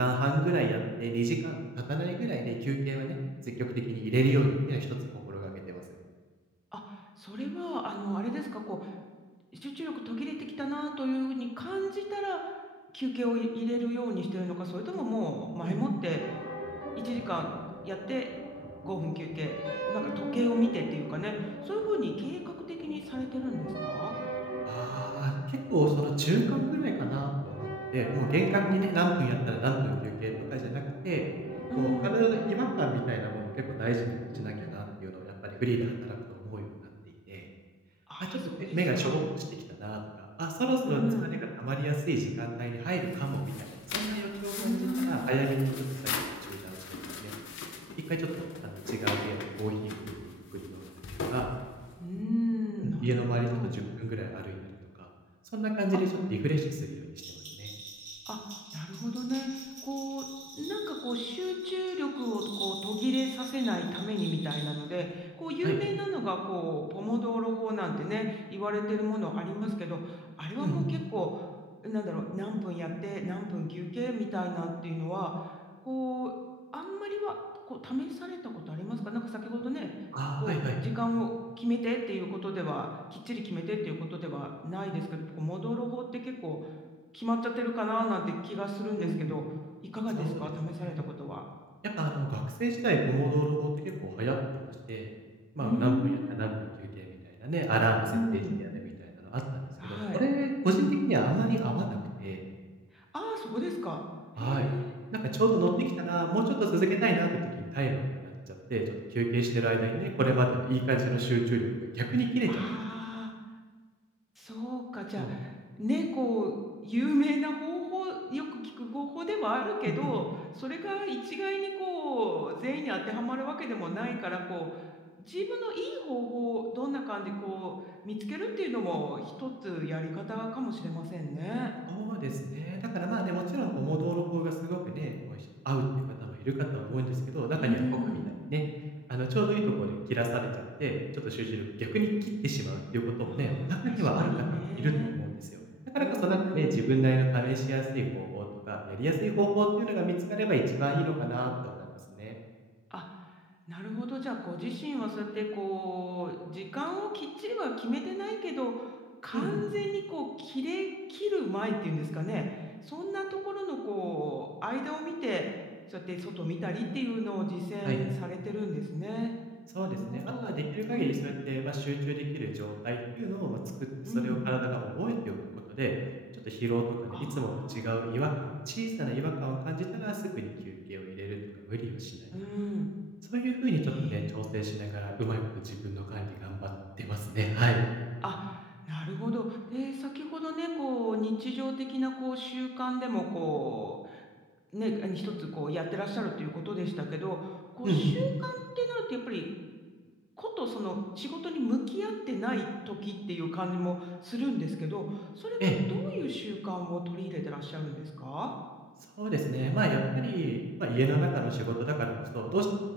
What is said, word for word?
間半ぐらいやって、にじかん経たないぐらいで休憩はね、積極的に入れるようにっていうのは一つ心がけてます。あ、それはあの、あれですか、こう、集中力途切れてきたなという風に感じたら、休憩をい入れるようにしてるのか、それとももう前もっていちじかんやってごふん休憩、なんか時計を見てっていうかね、そういう風に計画的にされてるんですか？ああ、結構その中間ぐらいかなと思って、もう厳格にね、何分やったら何分休憩とかじゃなくて、こううん。体の違和感みたいなものを結構大事にしなきゃなっていうのをやっぱりフリーで働くと思うようになっていて、あ、ああ、ちょっとそうですか。目がしょぼっとしてきたなとか、あ、そろそろ疲うん。れが溜まりやすい時間帯に入るかもみたいな、そんな予兆をうー感じたら、ん。早めにちょっと作業を中断してですね、一回ちょっとあの違う部屋でコーヒーを入れてゆっくり飲むとか、うーん、うん、なる家の周りちょっとほど。じゅっぷんぐらい歩いたりとか、そんな感じあ、でちょっとリフレッシュするようにしてますね。あ、なるほどね。こう、なんかこう集中力をこう途切れさせないためにみたいなので、こう有はい。名なのがこうポモドーロ法なんてね、言われてるものありますけど、あれはもううんうん。結構、なんだろう、何分やって何分休憩みたいなっていうのは、こう、あんまりはこう試されたことありますか？なんか先ほどね、ああ、はこういはい。時間を決めてっていうことではきっちり決めてっていうことではないですけど、ポモドーロ法って結構決まっちゃってるかななんて気がするんうん。ですけど、いかがですか？そうです試されたね。ことは。やっぱあの学生時代、ポモドーロ法って結構流行ってまして、うーまあ、何分やったら何分ん。休憩みたいなね、アラーム設定してうん。やるみたいなのあったんですけど、はい。これ個人的にはあまり合わなくて、ああ、そうですか。はい。へえ。なんかちょうど乗ってきたな、もうちょっと続けたいなって時にタイマーが鳴っちゃって、ちょっと休憩してる間にね、これまでのいい感じの集中力が逆に切れちゃったりとか。ああ、そうか、じゃあ、そう。ね、こう有名な方法よく聞く方法ではあるけうんうん。ど、それが一概にこう全員に当てはまるわけでもないから、こう自分のいい方法、どんな感じこう見つけるっていうのも一つやり方かもしれませんね。そうですね。だからまあね、もちろんポモドーロ法がすごくね、こうひ合うっていう方もいるかとは思うんですけど、う中には僕みたいん。にね、あのちょうどいいところで切らされちゃって、ちょっと集中力逆に切ってしまうっていうこともね、中にはある確かに方もいるとね。思うんですよ。だからこそなんかね、うん。自分なりの試しやすい方法とか、やりやすい方法っていうのが見つかれば一番いいのかなと思いますね。あ、なるほど。じゃあ、ご自身はそうやってこう、時間をきっちりは決めてないけど、完うんうん。全にこう切れ切る前っていうんですかね、そんなところのこう、間を見て、そうやって外見たりっていうのを実はい。践されてるんですね。なるそうですね。あとはほど。できる限りそうやって、まあ、集中できる状態っていうのを、ま、作って、それをうん。体が覚えておくことで、ちょっと疲労とかね、いつもと違う違和感、小さな違和感を感じたらすぐに休憩を入れるとか、無理をしないとか、うん。そういう風にちょっとね、調整しながら、うまいこと自分の管理頑張ってますね。はい。あ、なるほど。で、先ほどね、こう日常的なこう習慣でもこうね、あの一つこうやってらっしゃるということでしたけど、こううんうん。習慣ってなるとやっぱり、ことその仕事に向き合ってない時っていう感じもするんですけど、それはええ。どういう習慣を取り入れてらっしゃるんですか？そうですね。まあ、やっぱり、まあ、家の中の仕事だからこそ、どうして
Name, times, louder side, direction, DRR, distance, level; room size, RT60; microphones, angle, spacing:
voice 1, 0.0-1.6 1.9-3.2 3.6-4.9 5.3-5.8 15.6-15.9 24.7-27.7 27.9-31.2 31.8-33.5 33.8-36.7 37.3-37.5 38.2-38.3 38.7-39.4 39.7-41.0 41.6-45.7 46.0-46.8 47.2-47.3 48.1-50.9 51.3-51.5 52.8-54.5 55.0-55.1 55.5-57.1 57.5-57.7 65.6-65.8 70.6-70.8 80.1-80.7 89.0-89.3 90.2-90.4 90.8-91.1 92.0-93.7 94.0-95.1 95.6-98.1 98.3-101.9 102.2-102.4 104.4-104.7 105.1-105.7 106.0-107.3 107.6-108.8 109.1-112.5 115.2-115.3 119.8-120.1 131.9-135.4 135.6-135.8 136.2-137.8 138.5-138.6 139.1-140.5 140.8-145.6 145.9-152.4 159.3-159.6 167.8-168.0 169.7-173.6 174.2-175.4 175.8-175.9 176.5-181.4 181.6-182.4 183.3-186.7 187.0-187.8 197.8-198.1 205.6-205.7 209.2-212.7, right 2 dB, 40° right, 4 dB, 0.6 m, -30 dB
voice 2, 6.7-8.9 9.5-12.6 12.9-16.4 17.0-17.5 17.9-18.3 18.8-19.5 19.8-24.2 28.7-29.0 31.7-32.2 38.1-39.2 40.8-41.3 44.6-45.3 52.0-53.8 55.9-56.0 58.3-58.4 58.7-59.5 59.8-60.2 60.5-71.5 71.8-75.6 75.8-76.3 76.7-77.3 77.7-79.9 80.4-81.3 81.6-86.6 87.1-89.4 89.9-91.4 95.6-96.4 98.1-98.6 99.8-100.2 100.6-100.9 102.9-104.0 104.4-104.9 105.7-105.9 112.5-113.3 114.4-116.5 116.8-120.3 120.5-131.7 137.6-138.3 143.2-145.1 146.0-146.8 152.9-153.0 153.7-158.9 159.2-165.5 165.9-169.3 169.8-170.6 170.9-171.2 174.0-174.4 177.1-177.9 182.3-182.9 183.9-184.3 188.2-194.2 194.7-199.4 200.4-208.5, equal, ahead, 0 dB, 0.7 m, -34 dB
Ambient Piano Loop by Peng Punker, 16.1-34.8, right 2 dB, 20° right, 1.5 m, -40 dB
sound 1, 43.0-52.2, left 4 dB, 55° left, 0.6 m, -39 dB
Bell, 57.2-65.0, right 3 dB, 90° right, 1.8 m, -43 dB
6.6 x 3.2 x 6.0 m, 1.4 s
head